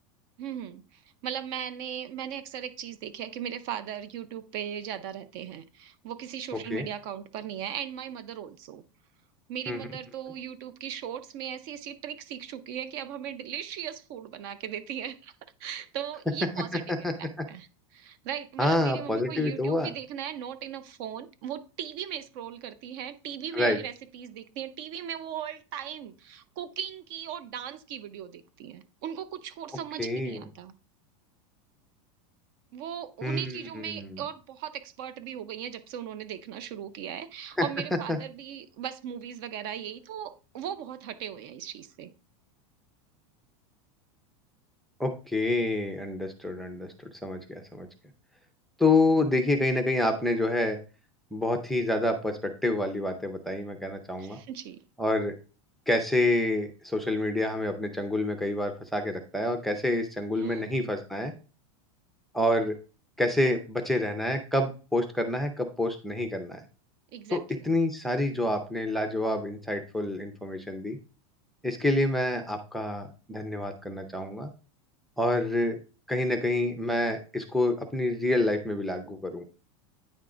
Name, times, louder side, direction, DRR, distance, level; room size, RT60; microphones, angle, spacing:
voice 1, 0.4-8.8 9.5-17.7 17.9-30.7 32.7-42.1 54.2-54.8 60.3-60.9 67.1-67.6, right 9 dB, 40° right, 13 dB, 0.6 m, -38 dB
voice 2, 6.5-6.8 9.7-9.9 16.9-17.1 18.6-19.9 23.5-23.8 30.0-30.4 33.2-33.5 33.9-34.2 37.6-37.7 38.1-38.2 45.0-47.9 48.8-50.8 51.3-54.4 55.0-55.3 55.9-61.3 62.3-62.7 63.2-66.6 67.3-71.0 71.6-74.5 75.2-75.8 76.1-79.4, left 1 dB, ahead, 4 dB, 0.5 m, -28 dB
9.2 x 3.6 x 3.7 m, 0.33 s
supercardioid pair, 170°, 17 cm